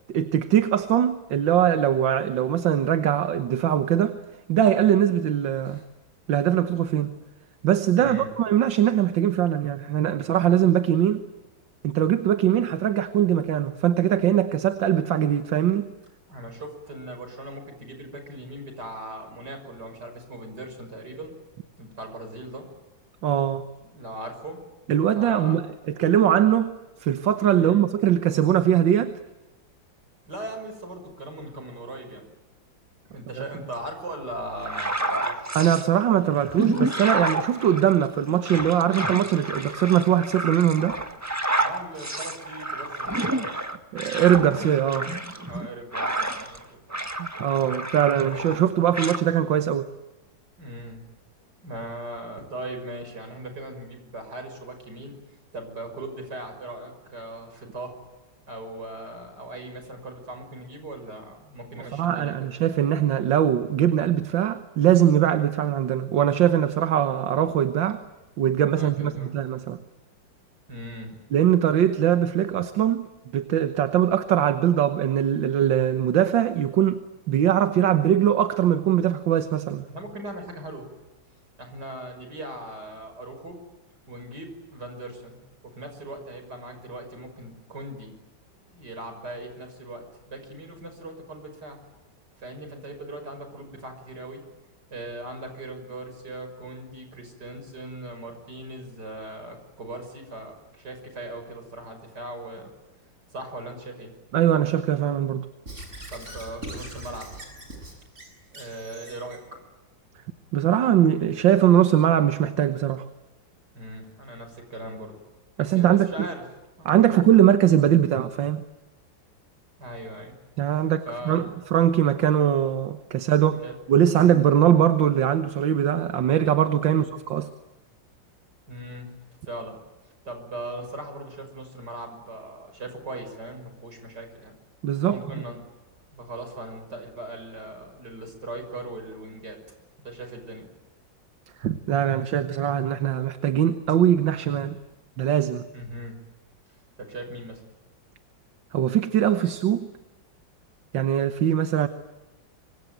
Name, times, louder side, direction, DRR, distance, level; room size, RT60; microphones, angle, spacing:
voice 1, 0.1-4.2 4.5-5.8 6.3-7.2 7.6-11.2 11.8-15.9 23.2-23.7 24.9-25.6 26.0-29.2 35.6-41.0 43.9-45.1 47.2-49.9 61.8-68.0 68.4-69.8 71.3-73.0 73.3-79.8 104.3-105.5 110.5-113.1 115.6-116.3 116.9-118.6 120.6-123.6 123.9-127.5 134.8-135.2 141.6-144.8 145.2-145.7 148.7-149.9 150.9-151.9, right 10 dB, 75° right, 9 dB, 1.8 m, -21 dB
voice 2, 8.0-8.3 16.3-21.3 21.8-22.7 23.8-24.6 25.1-25.6 27.5-27.8 30.3-32.3 33.1-35.5 41.6-43.6 45.5-47.0 47.6-47.9 50.6-51.0 51.6-55.1 55.5-58.0 58.5-62.5 68.7-69.3 70.7-71.2 79.9-80.9 81.6-83.6 84.1-85.4 85.6-88.1 88.7-91.8 92.4-94.4 94.9-102.7 103.3-104.1 105.9-107.3 108.5-109.6 113.7-115.2 115.6-116.4 116.8-117.2 119.8-120.3 121.0-121.5 123.6-123.8 124.1-124.3 126.9-127.1 128.7-129.1 129.5-129.8 130.2-134.5 135.0-135.6 136.1-139.6 140.0-140.7 145.7-146.1 147.0-147.6, right 1 dB, 55° right, 6 dB, 6.6 m, -39 dB
sound 1, 34.6-35.9 36.4-46.6 46.9-48.6 48.9-49.2, right 1 dB, 10° right, 1.4 m, -30 dB
Squeak / Writing, 105.7-109.4, right 1 dB, 35° right, 7.2 m, -41 dB
26.0 x 25.0 x 9.3 m, 1.1 s
omnidirectional pair, 2.1 m